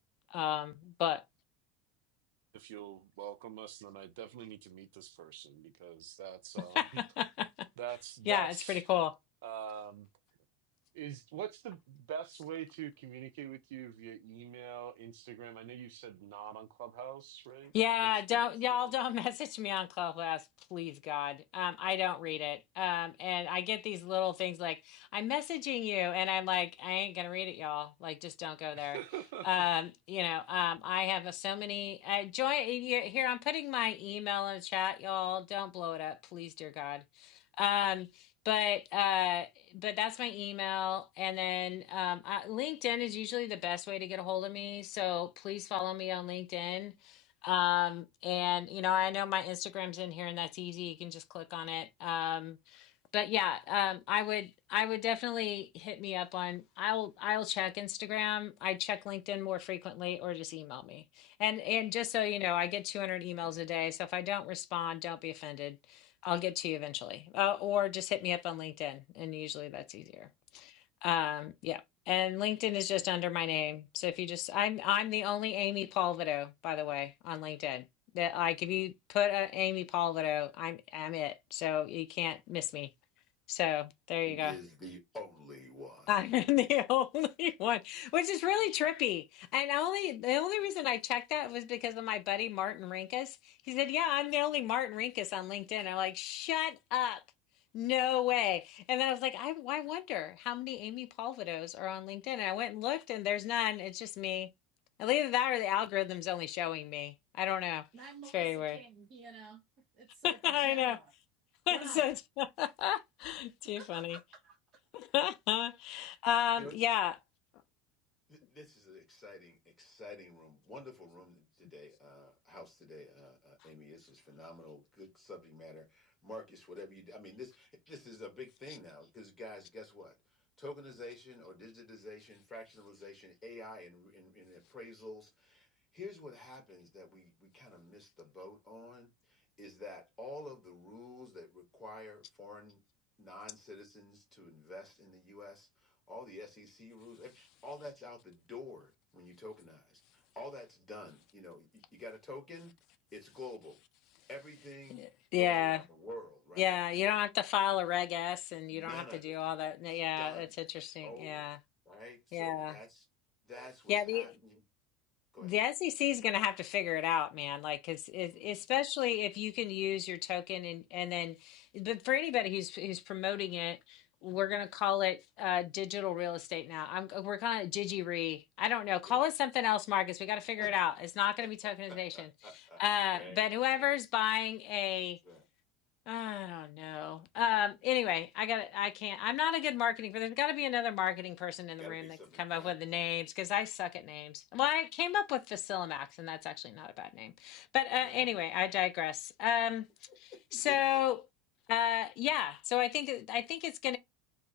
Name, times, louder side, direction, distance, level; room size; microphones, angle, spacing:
voice 1, 0.3-1.2 6.8-7.5 8.3-9.1 17.7-20.4 20.7-29.0 29.4-70.3 70.5-77.9 78.1-82.9 83.5-84.5 86.1-97.2 97.7-104.5 105.0-107.9 108.3-108.8 110.2-111.0 111.7-114.2 114.9-117.1 154.9-155.8 156.6-160.5 160.7-161.6 162.3-162.8 163.9-164.3 165.4-182.3 182.8-185.2 186.1-199.9 200.5-201.2 201.7-204.0, left 12 dB, 50° left, 0.4 m, -33 dB
voice 2, 2.5-6.8 7.8-8.8 9.4-10.1 10.9-17.7 18.3-18.5 18.8-18.9 28.7-29.6 32.0-32.1, right 10 dB, 90° right, 0.4 m, -44 dB
voice 3, 84.2-86.1 116.6-116.8 118.3-142.8 143.2-152.8 153.1-153.8 154.3-155.1 155.4-156.8 157.0-157.2 158.7-159.4 159.8-160.5 161.0-161.5 161.8-163.1 163.4-164.6 165.3-165.5 168.3-168.6 179.0-179.2 180.6-180.7 181.9-182.8 183.1-183.4 183.8-183.9 185.2-185.5 191.8-193.0 197.9-198.3 200.1-201.0, left 2 dB, 15° left, 1.1 m, -50 dB
voice 4, 107.9-109.6 109.9-111.1 111.7-112.1 113.8-114.6, right 4 dB, 35° right, 0.6 m, -50 dB
3.0 x 2.4 x 3.8 m
cardioid pair, 160°, 0 cm